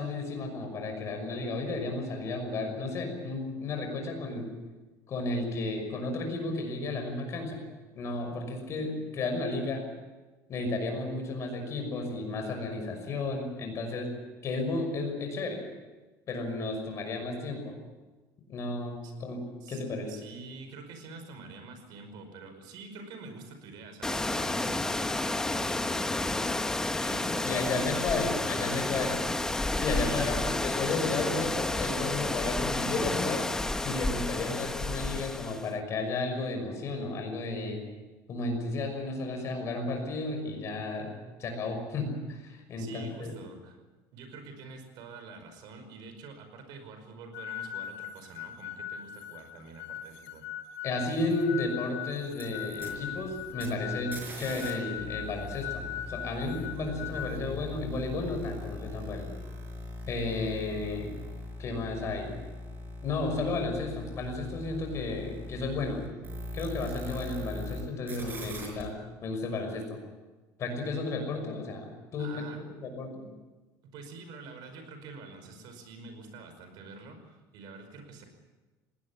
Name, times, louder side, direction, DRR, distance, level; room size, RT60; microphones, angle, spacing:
voice 1, 0.0-4.5 5.1-7.6 7.9-9.8 10.5-14.1 14.4-15.6 16.3-17.8 18.5-19.4 19.7-20.1 27.4-29.2 29.8-33.4 33.8-37.8 38.3-43.3 50.8-59.3 60.1-61.1 61.6-62.3 63.0-66.0 66.5-68.9 69.2-70.0 70.6-72.4 72.8-73.2, left 3 dB, 35° left, 4 dB, 5.9 m, -33 dB
voice 2, 20.1-29.2 29.9-30.3 42.8-43.8 44.1-50.4 72.2-72.6 73.9-78.2, right 4 dB, 60° right, 7 dB, 5.2 m, -47 dB
sound 1, 24.0-35.7, left 2 dB, 5° left, 0.8 m, -31 dB
sound 2, 47.3-57.4, left 10 dB, 85° left, 1.6 m, -40 dB
sound 3, 52.2-54.7 55.0-67.8 68.1-68.8, left 1 dB, 25° right, 5.2 m, -41 dB
20.5 x 18.0 x 8.8 m, 1.2 s
cardioid pair, 160°, 8 cm